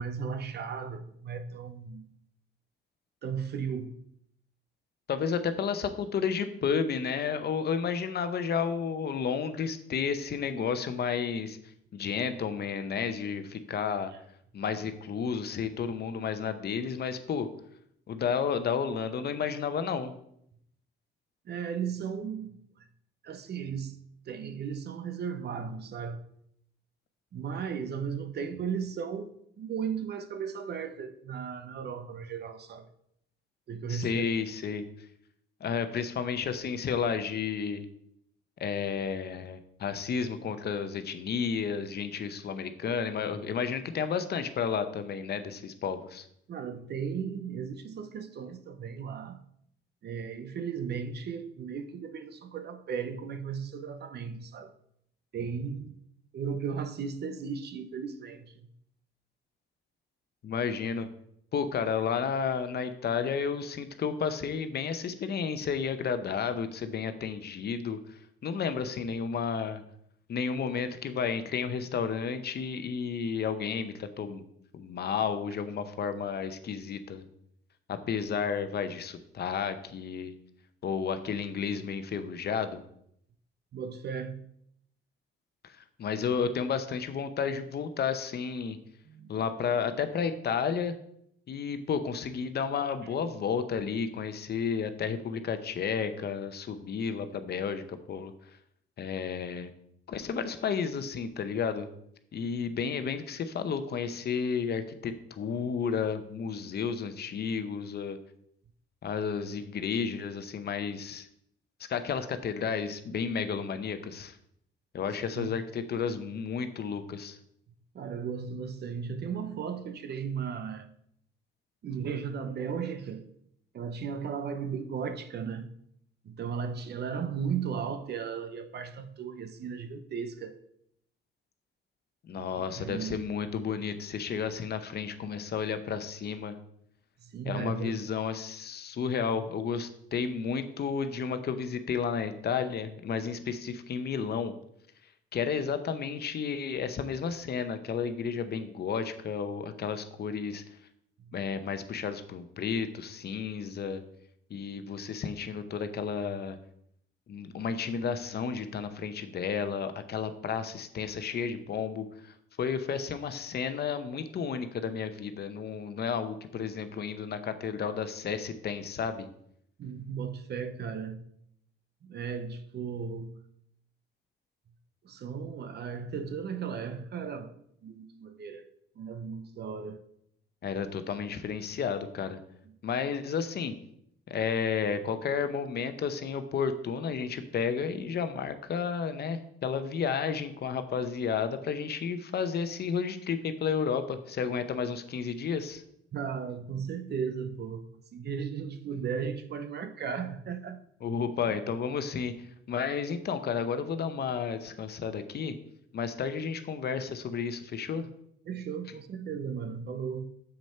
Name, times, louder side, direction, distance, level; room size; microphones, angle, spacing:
voice 1, 0.0-2.1 3.2-4.0 21.5-22.6 23.2-24.0 24.3-26.2 27.3-32.9 33.7-34.3 46.5-49.4 50.0-54.7 55.3-56.0 56.3-58.7 83.7-84.5 89.0-89.4 89.7-90.0 115.3-115.6 117.9-120.9 121.8-123.3 123.7-125.8 126.2-130.6 132.3-133.2 137.2-137.9 151.2-151.3 169.8-171.3 172.0-173.4 175.0-177.5 177.8-178.7 179.0-180.0 196.1-197.8 198.1-200.8 201.5-201.6 208.5-210.2, right 6 dB, 55° right, 0.8 m, -36 dB
voice 2, 5.1-11.6 11.9-14.1 14.5-17.5 18.1-20.1 33.9-34.8 35.6-37.9 38.6-46.2 60.4-61.1 61.5-68.0 68.4-69.8 70.3-74.4 74.7-77.2 77.9-80.3 80.8-82.8 86.0-88.8 89.3-91.0 91.5-98.3 99.0-99.7 100.1-101.9 102.3-108.2 109.0-111.3 111.9-114.4 114.9-117.4 132.3-136.6 137.4-144.5 145.3-150.6 151.3-154.0 154.5-156.6 157.3-162.0 162.6-169.3 180.6-182.4 182.8-183.8 184.3-195.8 201.0-202.3 202.7-205.5 205.9-208.1, left 6 dB, 55° left, 0.8 m, -32 dB
7.2 x 6.2 x 4.4 m
cardioid pair, 90°, 20 cm